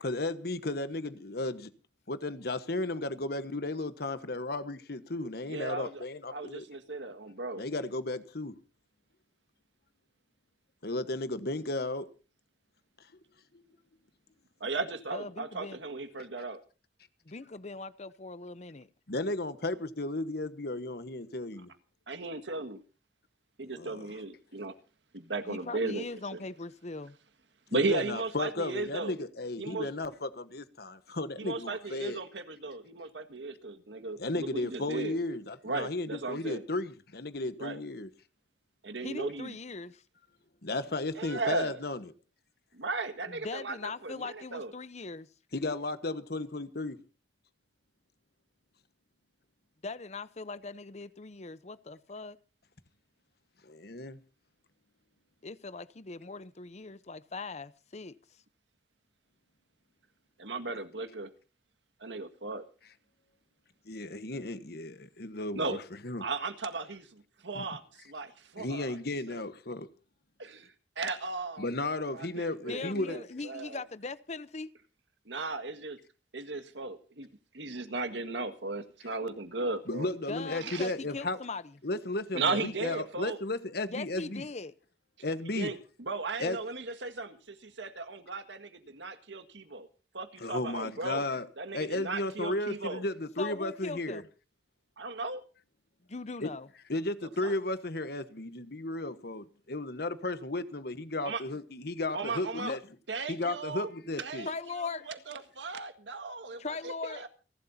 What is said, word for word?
Cause S B, cause that nigga, uh, what then? Jocelyn them got to go back and do their little time for that robbery shit too. They ain't yeah, out. I was, they ain't I was just gonna say that on bro. They got to go back too. They let that nigga Bink out. Oh yeah, I just thought, uh, I talked been, to him when he first got out. Binka been locked up for a little minute. That nigga on paper still is the S B or you on? He didn't tell you. I he didn't tell me. He just told me he, you know, he's back on he the bed. He is on paper still. But he, he, he most likely is that though. Nigga, hey, he, he better not fuck up this time. So that he most likely is on papers though. He most likely is because nigga. That nigga did four did. years. I, right. No, he didn't do, he did three. That nigga did three right. years. And then he did three he, years. That's fine. It seems yeah. fast, don't it? Right. That nigga that did not feel like it was though. three years. He got locked up in twenty twenty-three. That did not feel like that nigga did three years. What the fuck? Man. It felt like he did more than three years, like five, six. And my brother Blicker, that nigga fucked. Yeah, he ain't. Yeah, it's over no, for him. I, I'm talking about he's fucked, like fucked. He ain't getting out, fuck. At all. But nah, though, if he never, if he would have, he, he got the death penalty. Nah, it's just, it's just fuck. He, he's just not getting out, for it. It's not looking good. Bro. But look, though, let me ask you that. He if killed how, somebody. Listen, listen. No, he, he did. Out, listen, listen. S B, yes, S B. He did. S B. Bro, I ain't know. Let me just say something. Since he said that, on God, that nigga did not kill Kivo. Fuck you, oh my bro. God. That nigga hey, did not kill real Kivo. Just the three so of us in here. Him? I don't know. You do know. It, it's just the three of us in here, S B. Just be real, folks. It was another person with them, but he got off the hook. He got off the hook with that shit. He got the hook with that shit. Trey Lord. What the fuck? No. Trey Lord.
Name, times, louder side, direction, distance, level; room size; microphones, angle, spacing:
voice 1, 0.0-1.7 2.1-6.7 7.6-8.6 10.8-12.1 19.1-21.7 23.7-24.0 27.7-32.2 34.2-38.1 40.6-42.1 45.5-47.0 53.6-54.2 63.8-65.8 66.0-66.3 67.5-67.6 68.6-69.9 71.6-73.2 79.9-81.4 81.8-84.4 85.2-85.7 86.4-86.6 90.4-91.5 91.7-94.2 96.4-96.5 96.9-102.8 103.3-104.5, left 2 dB, 60° left, 1.3 m, -34 dB
voice 2, 5.4-6.0 6.3-7.6 14.6-16.6 22.1-22.8 23.6-24.7 25.1-26.0 26.3-26.4 27.7-29.2 29.6-29.9 31.4-35.2 35.6-36.6 37.6-37.8 38.8-39.5 41.1-41.8 42.7-44.7 60.4-61.3 62.0-62.7 65.5-65.8 66.2-69.0 70.4-70.7 70.9-73.8 75.2-76.0 76.3-77.3 77.5-80.1 80.6-80.9 82.3-83.4 85.5-89.9 90.1-91.2 91.6-93.0 95.0-95.4 97.4-97.5 101.2-101.4 102.1-102.7 103.1-103.9 104.2-104.5 104.8-107.3, right 3 dB, 90° right, 1.8 m, -36 dB
voice 3, 15.1-15.8 17.3-18.9 25.4-27.2 39.0-40.0 43.3-45.3 49.8-52.4 55.4-58.2 72.7-74.7 80.3-81.7 83.9-84.7 93.4-94.3 96.1-96.7 102.6-102.8 104.5-105.0 106.6-107.2, left 3 dB, 40° left, 0.8 m, -40 dB
29.0 x 12.0 x 2.8 m
head